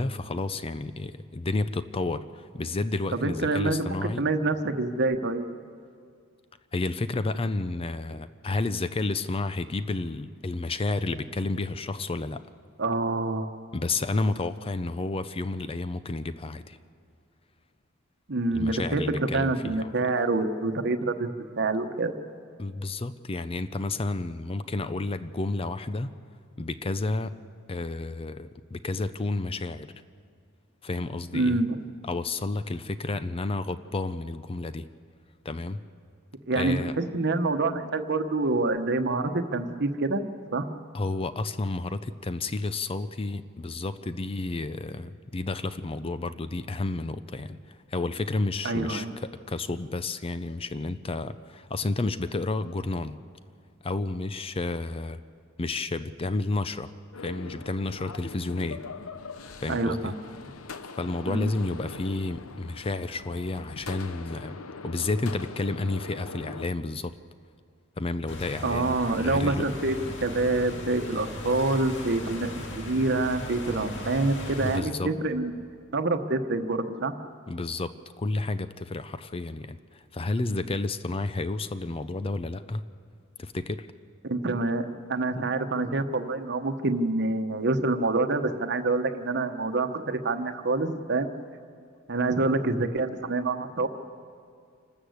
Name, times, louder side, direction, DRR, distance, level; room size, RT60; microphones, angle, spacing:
voice 1, 0.0-4.2 6.7-12.4 13.7-16.8 18.5-19.9 22.6-26.1 26.6-27.4 27.7-29.9 30.8-31.6 32.0-34.9 35.4-35.8 36.6-36.9 40.9-53.2 53.8-55.2 55.6-56.9 57.2-58.8 59.6-60.1 60.9-64.6 64.8-67.2 68.0-69.7 74.6-75.1 77.5-82.8 83.4-83.9, left 2 dB, 25° left, 13 dB, 0.5 m, -31 dB
voice 2, 3.2-5.5 12.8-13.6 18.3-21.3 21.6-22.1 31.3-31.8 36.5-40.7 48.6-49.1 59.7-60.2 61.2-61.5 68.6-69.9 70.2-75.6 75.9-77.1 80.4-80.5 84.2-91.3 92.1-93.9, right 2 dB, 55° right, 8 dB, 1.1 m, -27 dB
sound 1, 57.1-66.7, left 4 dB, 85° left, 0.9 m, -42 dB
sound 2, 68.3-74.8, left 1 dB, 60° left, 2.0 m, -37 dB
27.5 x 13.0 x 8.1 m, 2.2 s
head